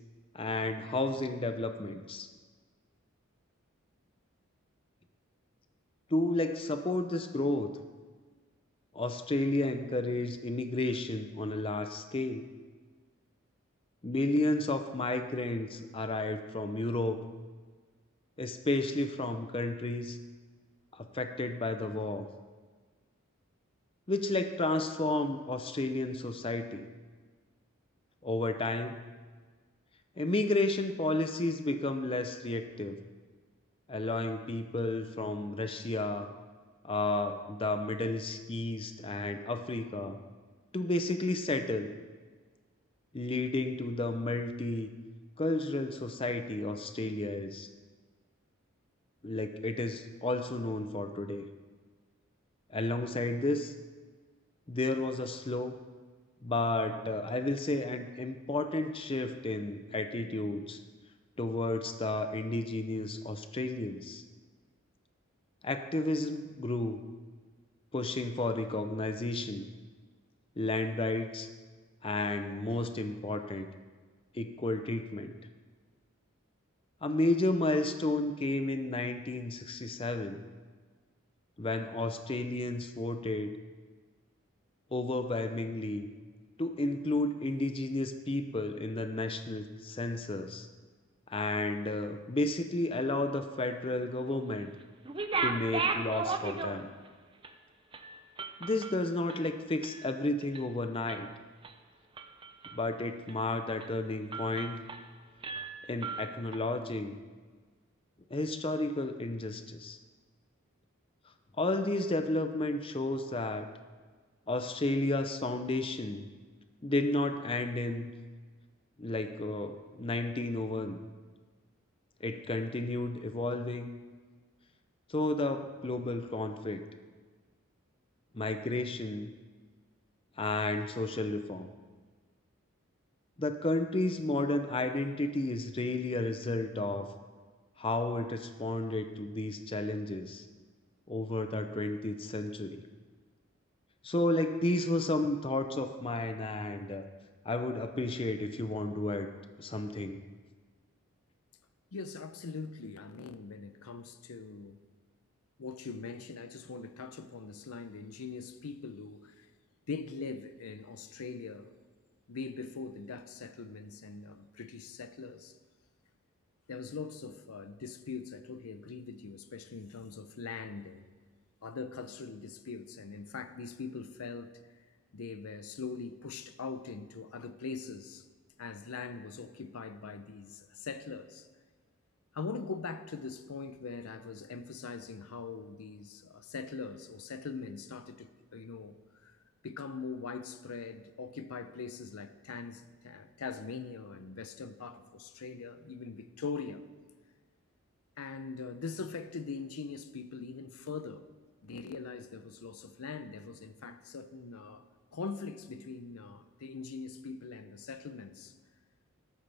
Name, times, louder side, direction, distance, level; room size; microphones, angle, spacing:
voice 1, 0.3-2.3 6.1-7.7 8.9-12.5 14.0-17.2 18.4-20.2 20.9-22.3 24.1-26.8 28.2-29.0 30.2-33.0 33.9-36.3 36.8-40.2 40.7-41.9 43.1-44.9 45.4-47.7 49.2-51.5 52.7-53.7 54.7-55.7 56.4-60.8 61.4-64.2 65.6-67.0 67.9-69.6 70.6-71.5 72.0-73.7 74.3-75.3 77.0-80.4 81.6-83.5 84.9-86.1 86.6-90.7 91.3-94.7 95.4-96.9 98.6-101.3 102.7-104.8 105.9-107.2 108.3-110.0 111.6-113.7 114.5-116.3 116.8-118.1 119.0-121.0 122.2-123.9 125.1-126.8 128.3-129.3 130.4-131.7 133.4-137.1 137.8-140.4 141.1-142.8 144.0-147.0 147.4-149.3 149.6-150.2, left 2 dB, 25° left, 0.5 m, -32 dB
sound 1, 95.0-97.1 97.4-97.6 97.9-100.1 100.4-100.7 101.1-101.7 102.2-102.9 103.3-103.4 103.8-104.0 104.3-105.1 105.4-106.6, right 4 dB, 25° right, 0.6 m, -36 dB
voice 2, 151.9-154.8 155.6-159.5 159.9-161.7 162.3-165.6 166.7-171.1 171.6-174.5 175.1-178.3 178.6-181.5 182.3-188.9 189.2-189.4 189.6-196.8 198.2-201.2 201.6-204.8 205.1-208.5, left 5 dB, 90° left, 0.6 m, -42 dB
13.0 x 12.5 x 3.4 m
head